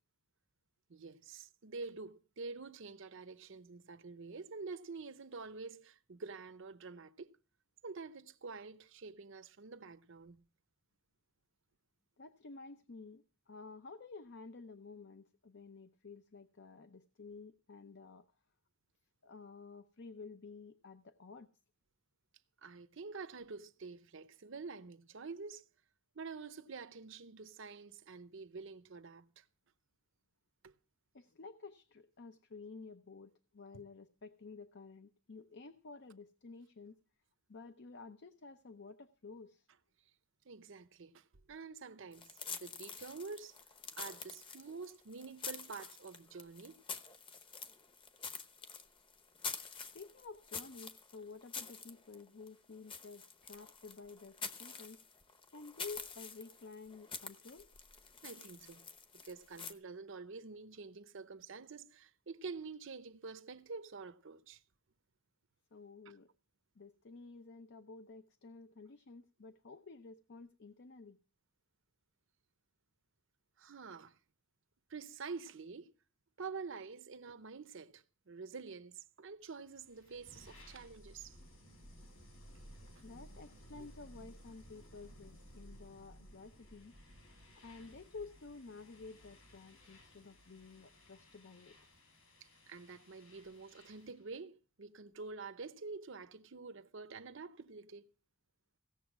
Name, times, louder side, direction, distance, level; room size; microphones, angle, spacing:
voice 1, 0.9-7.3 7.8-10.4 22.6-25.7 26.1-29.5 30.6-30.7 40.4-43.6 44.0-46.8 58.2-58.9 59.2-64.6 66.1-66.2 73.6-74.2 74.9-75.9 76.4-81.4 83.8-83.9 92.7-98.1, right 4 dB, 65° right, 0.8 m, -48 dB
voice 2, 12.2-18.2 19.2-21.5 31.1-37.0 37.5-39.7 49.9-55.0 55.5-57.7 65.7-66.3 66.8-71.2 83.0-86.9 87.6-91.8, left 4 dB, 55° left, 0.6 m, -52 dB
sound 1, 42.1-59.7, left 5 dB, 25° left, 0.9 m, -47 dB
The Shrinkening Ray, 79.6-94.3, equal, 85° left, 4.7 m, -58 dB
16.5 x 7.0 x 6.0 m
head